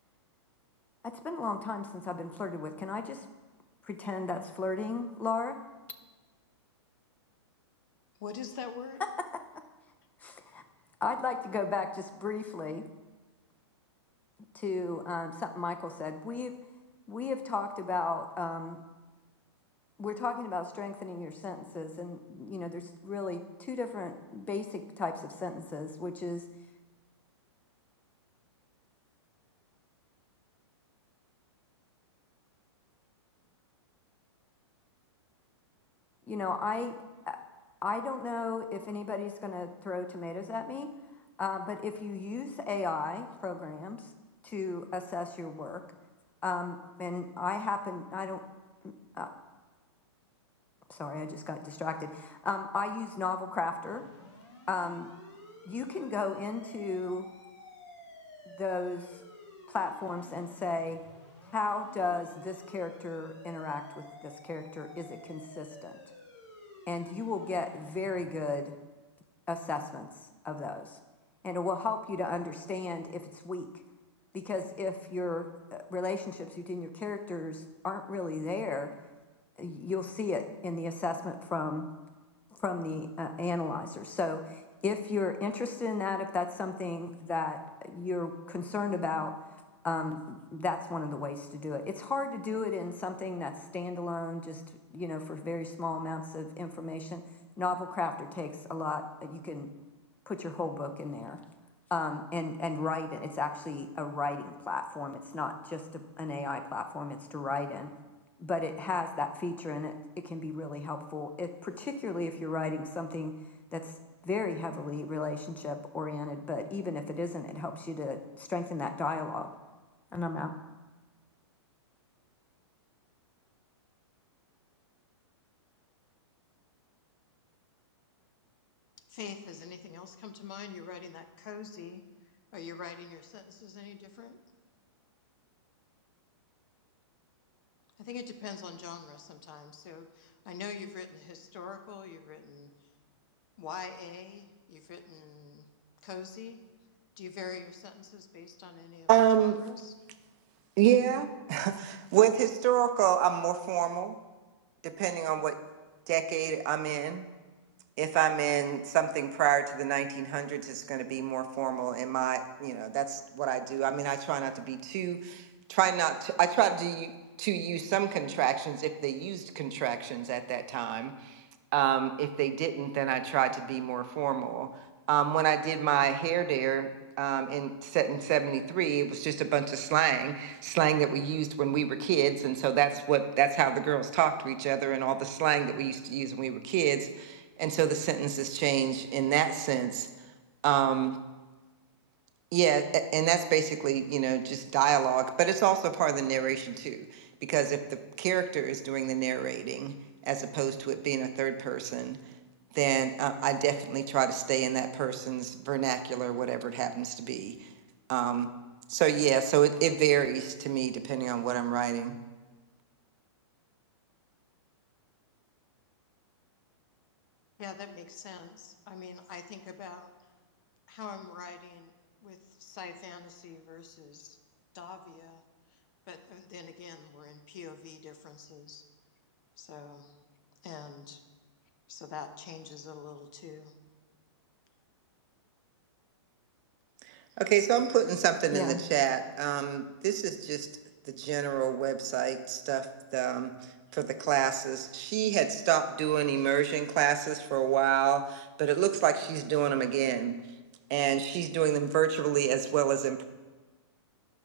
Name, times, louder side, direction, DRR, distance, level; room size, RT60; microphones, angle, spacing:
voice 1, 1.0-3.2 3.8-5.6 10.2-10.6 11.0-12.9 14.5-16.5 17.1-18.8 20.0-26.4 36.3-37.0 37.3-37.4 37.8-40.9 41.4-44.1 44.4-45.8 46.4-48.4 48.8-49.3 50.9-54.0 54.7-55.1 55.6-57.3 58.5-59.2 59.7-61.0 61.5-66.0 66.9-68.7 69.5-70.1 70.4-71.0 71.4-73.7 74.3-78.9 79.6-81.9 82.6-89.3 89.8-94.6 94.9-97.2 97.6-99.7 100.3-101.4 101.9-107.9 108.4-113.4 113.7-113.9 114.2-119.5 120.1-120.5 238.5-238.8, left 3 dB, 10° left, 8 dB, 0.5 m, -35 dB
voice 2, 8.2-9.0 129.1-132.0 132.5-134.4 138.0-142.7 143.6-145.7 146.0-146.6 147.2-149.9 217.6-220.1 220.9-221.9 222.2-224.4 224.7-225.4 225.7-225.8 226.1-228.8 229.6-230.2 230.6-231.2 231.9-233.8, left 7 dB, 45° left, 9 dB, 0.9 m, -44 dB
sound 1, 53.8-68.2, left 2 dB, 80° left, 2.2 m, -52 dB
voice 3, 149.1-149.6 150.8-154.1 154.8-155.6 156.1-157.3 158.0-171.4 171.7-174.7 175.1-176.9 177.2-190.1 190.6-191.2 192.5-199.9 200.3-202.2 202.7-207.7 208.1-208.5 208.9-212.2 237.1-240.7 241.1-243.5 243.9-250.4 250.9-253.2, right 11 dB, 40° right, 10 dB, 0.6 m, -28 dB
11.0 x 6.0 x 3.6 m, 1.3 s
hypercardioid pair, 140°, 15 cm